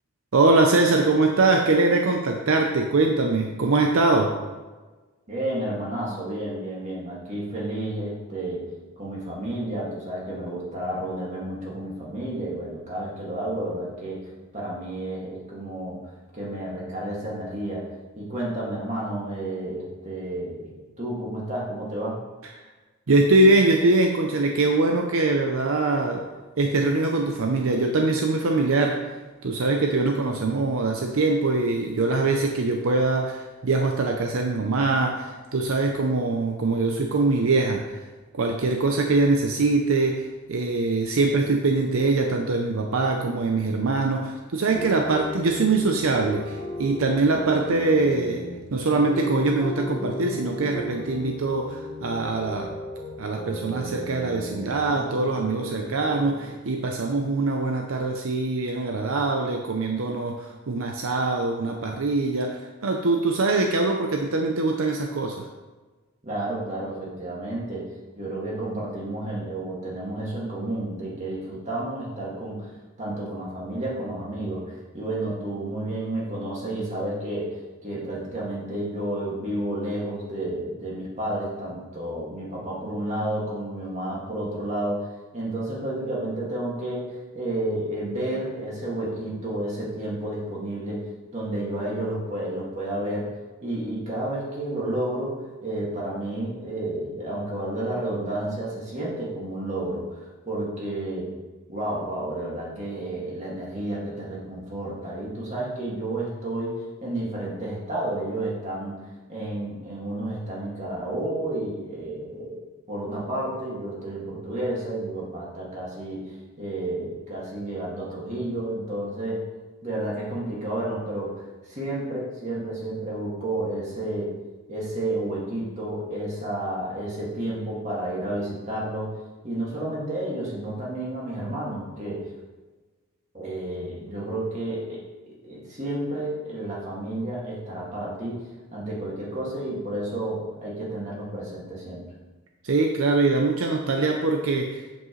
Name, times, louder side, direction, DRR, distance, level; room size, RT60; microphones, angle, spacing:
voice 1, 0.3-4.4 23.1-26.2 26.6-29.1 29.4-38.0 38.3-52.7 53.2-65.5 142.6-144.8, right 3 dB, 70° right, 3 dB, 0.6 m, -23 dB
voice 2, 5.3-8.6 9.0-16.0 16.3-17.8 18.2-22.2 66.2-67.9 68.2-72.7 73.0-91.0 91.3-93.3 93.6-101.3 101.7-109.0 109.3-112.6 112.9-119.4 119.8-124.3 124.7-129.1 129.4-132.3 133.3-135.0 135.4-142.0, right 1 dB, 30° right, -5 dB, 2.2 m, -31 dB
sound 1, 44.7-56.5, equal, ahead, 1.3 m, -35 dB
8.0 x 7.4 x 3.2 m, 1.2 s
head